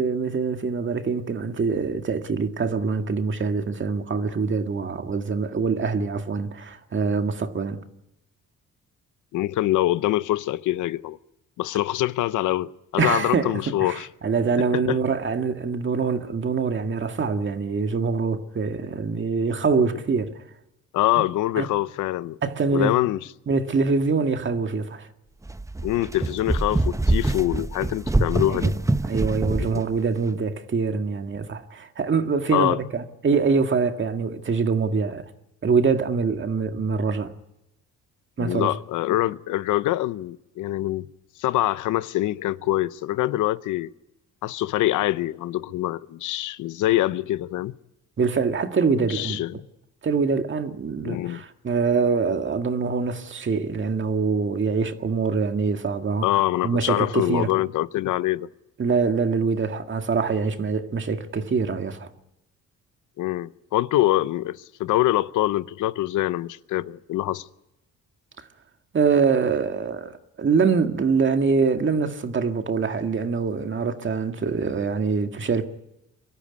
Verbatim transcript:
مثلا في نظرك يمكن أن ت- تأتي لكازابلانكا لمشاهدة مثلا مقابلة الوداد و- والزم... والأهلي عفوا آه، مستقبلا؟ ممكن لو قدام الفرصة أكيد هاجي طبعا، بس لو خسرت هزعل أوي، هزعل على ضربة المشوار. على زعل من النور عن الظنون الظنور يعني راه صعب يعني جمهوره يعني يخوف كثير. اه الجمهور بيخوف فعلا. حتى من ودايما مش. من التلفزيون يخوف يا صاحبي. مم، التلفزيون يخوف والتيفو والحاجات اللي انتوا بتعملوها دي. ايوه ايوه الجمهور وداد مبدع كثير يعني يا صاحبي. ه- في اه نظرك اي اي فريق يعني تجده مبدع، الوداد ام ال- ام أم الرجاء؟ من لا، ترجح؟ الرج- الرجاء يعني من سبع خمس سنين كان كويس. الرجاء دلوقتي حاسه فريق عادي عندكم، ما- مش مش زي قبل كده، فاهم؟ بالفعل حتى الوداد مش. الان، حتى الوداد الان مم. آه، اظنه نفس الشيء لانه يعيش امور يعني صعبه اه ما انا كنتش ومشاكل اعرف الموضوع اللي كثيره. انت قلت لي عليه ده. لا لا لا، الوداد صراحه يعيش مع مشاكل كثيره يا صاحبي. امم هو انتوا في دوري الابطال انتوا طلعتوا ازاي؟ انا مش متابع ايه اللي حصل. آه، لم يعني لم نتصدر البطولة لأنه إن أردت أن ت- يعني تشارك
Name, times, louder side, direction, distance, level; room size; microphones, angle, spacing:
voice 1, 0.0-7.8 13.0-20.3 21.6-21.7 22.4-22.9 23.5-25.1 28.5-28.7 29.1-35.3 35.6-37.3 38.4-38.7 48.2-49.4 50.0-56.3 56.6-57.5 58.8-62.1 68.9-75.7, right 5 dB, 40° right, 2.0 m, -24 dB
voice 2, 9.3-11.2 11.6-14.1 14.9-15.0 20.9-22.4 22.7-23.2 25.8-28.7 29.6-29.7 32.5-32.8 38.4-41.1 41.4-43.9 44.4-47.7 48.9-49.5 51.0-51.4 56.2-58.5 63.2-67.4, left 15 dB, 85° left, 0.8 m, -24 dB
Running down carpeted stairs, 25.5-29.8, right 2 dB, 10° right, 0.7 m, -24 dB
23.5 x 13.5 x 10.0 m
cardioid pair, 90°, 30 cm